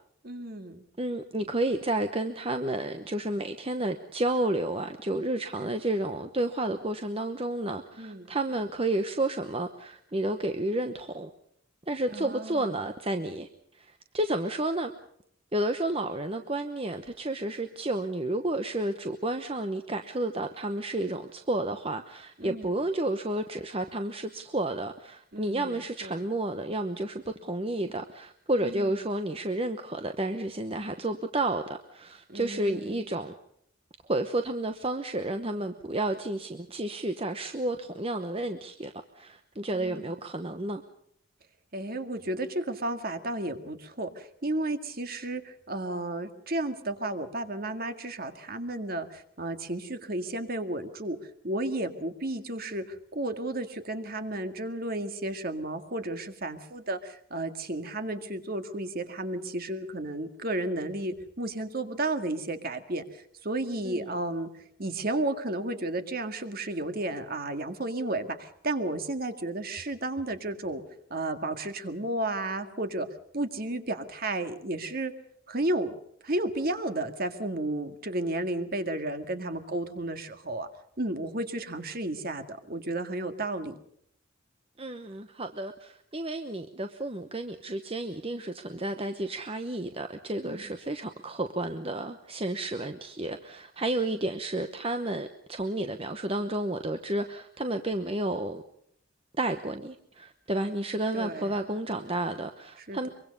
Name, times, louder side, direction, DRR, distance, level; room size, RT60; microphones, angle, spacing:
voice 1, 0.2-0.8 8.0-8.3 12.1-12.8 22.4-22.7 25.3-26.2 28.6-28.9 32.3-33.0 39.7-40.1 41.7-51.2 51.4-63.0 63.4-64.5 64.8-70.8 71.1-73.1 73.3-75.1 75.5-75.9 76.2-80.7 81.0-83.8 90.4-90.6 101.1-101.5 102.9-103.1, right 2 dB, 45° right, 8 dB, 2.0 m, -33 dB
voice 2, 1.0-11.3 11.9-13.5 13.7-14.9 15.5-33.3 34.0-40.8 63.8-64.2 84.8-98.6 99.4-103.1, right 1 dB, 30° right, 7 dB, 1.0 m, -31 dB
24.0 x 24.0 x 5.4 m, 0.70 s
head